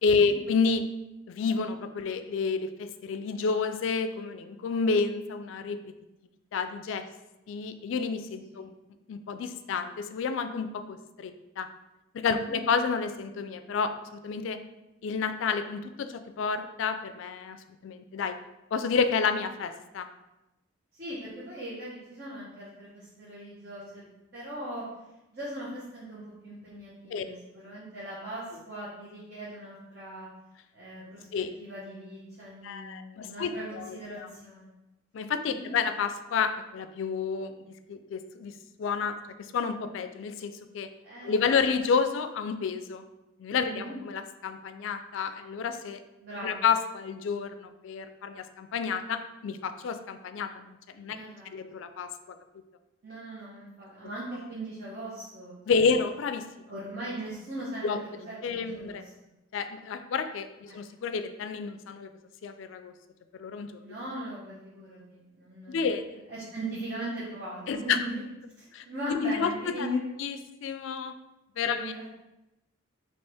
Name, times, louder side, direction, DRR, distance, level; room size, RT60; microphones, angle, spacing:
voice 1, 0.0-0.8 1.3-5.8 6.5-7.1 7.5-8.7 9.1-11.7 12.1-14.6 15.0-17.6 17.8-18.4 18.7-20.1 27.1-27.2 31.3-31.5 32.6-34.3 35.1-40.9 41.2-43.0 43.4-46.0 46.4-51.2 51.5-52.1 55.7-56.5 57.8-58.0 58.4-59.0 59.5-62.1 62.4-62.9 63.3-63.7 65.7-66.1 67.7-68.0 68.7-69.5 69.8-71.1 71.6-72.1, left 5 dB, 70° left, 9 dB, 0.3 m, -30 dB
voice 2, 20.9-24.1 24.3-24.8 25.3-30.3 30.7-31.3 31.6-34.7 35.5-35.7 41.0-41.5 43.7-44.0 46.2-46.6 51.1-51.5 53.0-55.9 56.7-59.1 60.7-60.8 63.8-65.9 66.3-68.2 68.6-70.0 71.6-72.0, right 1 dB, 50° right, -9 dB, 1.0 m, -40 dB
4.4 x 2.9 x 3.3 m, 0.98 s
head